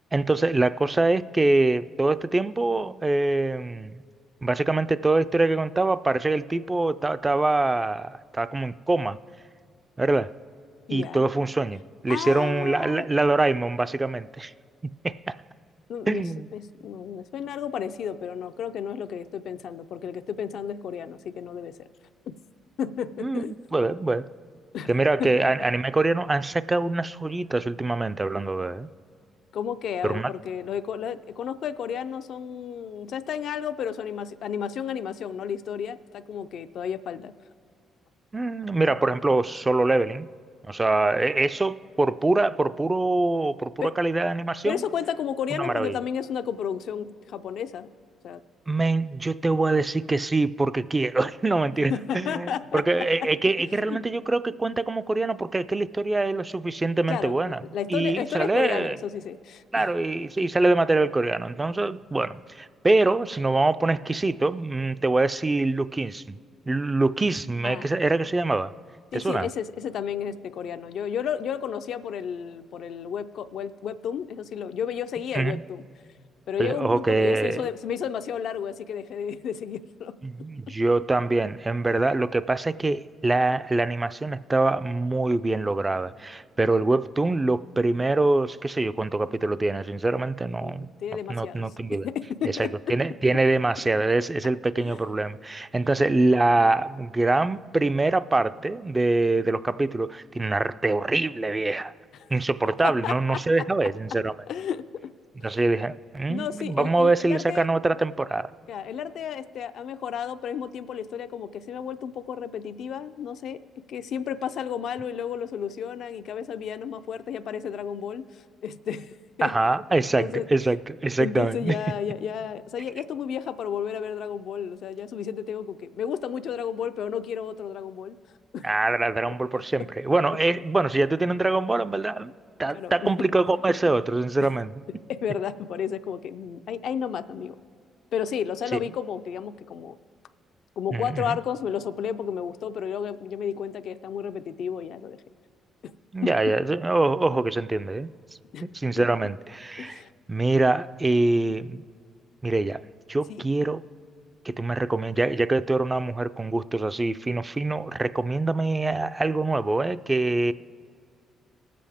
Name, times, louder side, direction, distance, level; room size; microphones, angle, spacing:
voice 1, 0.1-4.0 4.4-9.2 10.0-10.3 10.9-14.5 15.0-15.4 16.1-16.5 23.2-24.3 24.9-28.9 30.0-30.3 38.3-40.3 40.7-44.8 45.5-46.0 48.7-57.6 57.9-59.0 59.7-66.4 66.7-68.7 69.1-69.5 75.3-75.6 76.6-77.6 80.2-90.9 91.3-92.1 92.4-101.9 102.3-104.3 105.4-108.5 119.4-121.8 128.6-132.3 132.6-134.7 140.9-141.4 146.1-148.1 148.6-150.0 150.3-151.8 152.4-152.8 153.1-153.8 154.5-160.5, right 2 dB, 20° right, 0.3 m, -24 dB
voice 2, 10.9-11.2 12.1-13.0 15.9-16.2 16.5-21.9 22.3-22.4 22.8-23.5 24.7-24.9 25.2-25.3 29.5-37.3 43.8-43.9 44.6-47.9 48.2-48.4 51.9-53.3 53.9-54.0 57.1-59.9 67.6-67.9 69.1-75.8 76.5-80.1 90.6-91.6 91.9-92.9 94.8-95.0 102.8-103.4 104.5-104.8 105.5-105.6 106.3-107.7 108.7-113.6 113.9-119.5 120.2-120.4 121.2-128.2 128.5-128.7 129.3-129.6 132.7-133.1 134.4-134.5 135.1-137.6 138.1-140.0 140.8-145.2 145.8-145.9 146.2-146.3 148.5-148.7 149.0-149.1 149.8-150.1 153.3-153.4, left 8 dB, 70° left, 0.4 m, -32 dB
19.0 x 7.5 x 3.5 m
cardioid pair, 90°, 0 cm